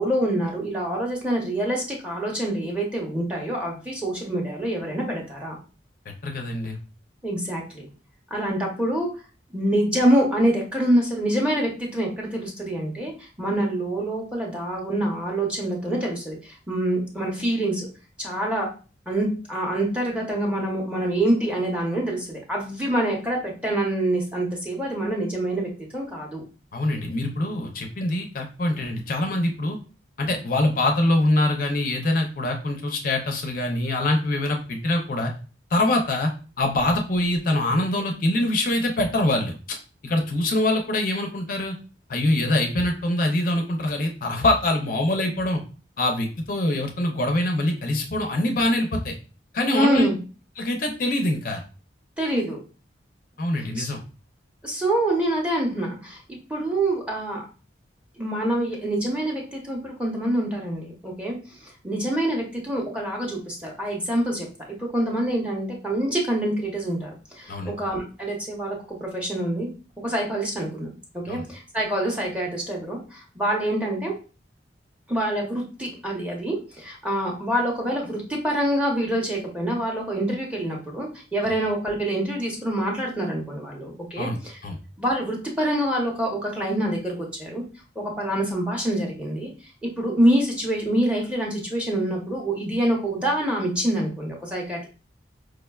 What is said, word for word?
లో ఉన్నారు. ఇలా ఆలోచిస్తున్న రియలిస్టిక్ ఆలోచనలు ఏవైతే ఉంటాయో అవి సోషల్ మీడియాలో ఎవరైనా పెడతారా? పెట్టరు కదండీ! ఎగ్జాక్ట్‌లీ. అలాంటప్పుడు నిజము అనేది ఎక్కడుందసలు? నిజమైన వ్యక్తిత్వం ఎక్కడ తెలుస్తది అంటే, మన లోలోపల దాగున్న ఆలోచనలతోనే తెలుస్తది. హ్మ్. మన ఫీలింగ్స్ చాలా అన్ ఆహ్, అంతర్గతంగా మనము మనం ఏంటి అనే దాని మీద తెలుస్తది. అవి మనం ఎక్కడ పెట్టనన్ని అంత సేపు అది మన నిజమైన వ్యక్తిత్వం కాదు. అవునండి. మీరిప్పుడు చెప్పింది కరెక్ట్ పాయింటేనండి. చాలామంది ఇప్పుడు అంటే వాళ్ళు బాధల్లో ఉన్నారు గానీ, ఏదైనా కూడా కొంచెం స్టేటస్‌లు గానీ, అలాంటివి ఏవైనా పెట్టినా కూడా తర్వాత ఆ బాధ పోయి తను ఆనందంలోకెళ్ళిన విషయం అయితే పెట్టరు వాళ్ళు. ఇక్కడ చూసిన వాళ్ళు కూడా ఏమనుకుంటారు, అయ్యో! ఏదో అయిపోయినట్టుంది అది ఇది అనుకుంటారు గానీ, తర్వాత ఆళ్ళు మామూలయిపోవడం, ఆ వ్యక్తితో ఎవరితోనో గొడవైనా మళ్ళీ కలిసిపోవడం అన్నీ బానే ఎళ్ళిపోతాయి. కానీ హ్మ్. ఆన్‌లైన్‌లకైతే తెలీదింకా. తెలీదు. అవునండి. నిజం. సో, నేనదే అంటున్నా. ఇప్పుడు ఆహ్, మనం ఎ నిజమైన వ్యక్తిత్వం ఇప్పుడు కొంతమందుంటారండి. ఓకే. నిజమైన వ్యక్తిత్వం ఒకలాగా చూపిస్తారు. ఆ ఎగ్జాంపుల్స్ చెప్తా. ఇప్పుడు కొంతమందేంటంటే మంచి కంటెంట్ క్రియేటర్స్ ఉంటారు. ఒక అవునండి. లెట్స్ సే వాళ్ళకొక ప్రొఫెషన్ ఉంది. ఒక సైకాలజిస్ట్ అనుకుందాం. ఓకే. అవును. సైకాలజిస్ట్, సైకియాట్రిస్టో ఎవరో వాళ్ళేంటంటే వాళ్ళ వృత్తి అది అది. ఆహ్, వాళ్ళు ఒకవేళ వృత్తిపరంగా వీడియోలు చేయకపోయినా వాళ్ళు ఒక ఇంటర్వ్యూకెళ్ళినప్పుడు ఎవరైనా ఒకళ్ళు వీళ్ళు ఇంటర్వ్యూ తీసుకొని మాట్లాడుతున్నారనుకోండి వాళ్ళు. ఓకే. అవును. అవును. వాళ్ళు వృత్తిపరంగా వాళ్ళు ఒక ఒక క్లయింట్ నా దగ్గరకొచ్చారు. ఒక పలానా సంభాషణ జరిగింది. ఇప్పుడు మీ సిట్యుయేషన్ మీ లైఫ్‌లో ఇలాంటి సిట్యుయేషన్ ఉన్నప్పుడు ఇది అని ఒక ఉదాహరణ ఆమె ఇచ్చిందనుకోండి ఒక సైకాట్రి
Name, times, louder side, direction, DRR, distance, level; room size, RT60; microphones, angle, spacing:
voice 1, 0.0-5.5 7.2-7.9 8.3-9.1 9.5-17.9 18.2-18.7 19.1-26.4 49.7-50.2 52.2-52.6 53.7-53.9 54.6-56.2 56.5-57.4 58.2-64.5 64.8-69.7 70.0-70.9 71.1-74.1 75.1-84.6 85.0-87.6 88.0-89.5 90.0-94.9, right 1 dB, 5° right, -2 dB, 0.7 m, -26 dB
voice 2, 6.2-6.8 26.7-29.8 30.2-35.3 35.7-36.3 36.6-39.8 40.0-41.8 42.1-45.6 46.0-49.2 49.5-50.1 50.6-51.6 53.4-54.0 67.5-67.7 71.3-71.4 84.2-84.4 84.6-84.8, left 1 dB, 45° left, 3 dB, 0.4 m, -24 dB
4.7 x 2.1 x 2.2 m, 0.35 s
head